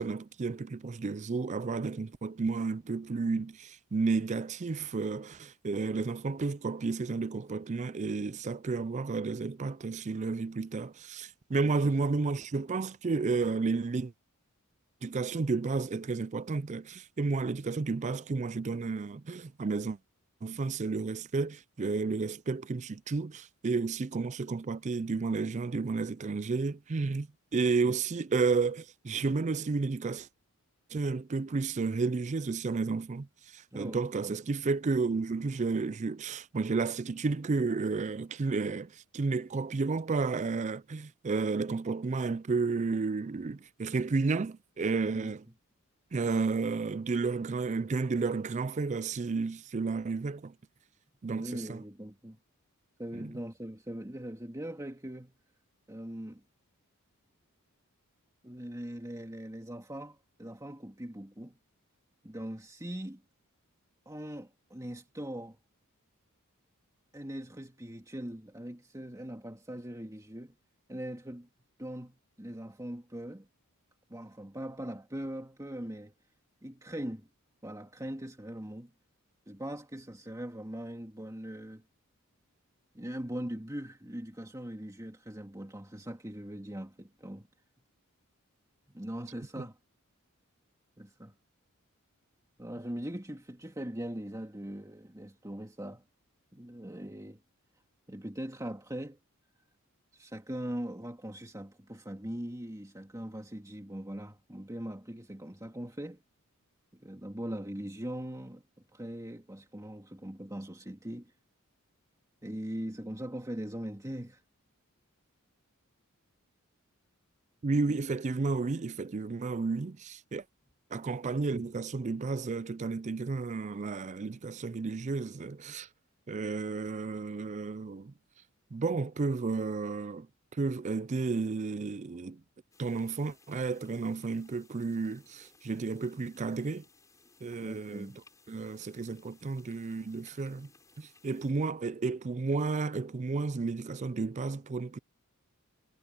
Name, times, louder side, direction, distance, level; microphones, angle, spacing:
voice 1, 0.0-14.1 15.0-20.0 20.4-30.3 30.9-33.3 33.5-45.4 46.1-50.5 51.2-51.8 53.1-53.3 89.6-89.7 117.6-120.4 120.9-125.9 126.3-128.1 128.7-130.3 130.5-132.4 132.8-136.8 137.4-138.1 138.5-140.7 141.0-145.0, right 4 dB, 30° right, 0.4 m, -32 dB
voice 2, 11.6-11.9 27.8-27.9 33.7-34.4 45.1-45.3 51.4-52.4 53.0-55.3 55.9-56.4 58.4-61.6 62.2-63.2 64.1-65.6 67.1-70.5 70.9-71.5 71.8-73.5 74.1-76.1 76.6-77.3 77.6-78.9 79.5-81.8 82.9-87.5 88.9-89.8 91.0-91.3 92.6-96.0 96.5-97.4 98.1-99.2 100.1-106.2 106.9-108.6 108.9-111.3 112.4-114.4 137.6-138.2, right 1 dB, 15° right, 2.2 m, -41 dB
sound 1, 132.7-141.5, left 3 dB, 15° left, 6.0 m, -63 dB
head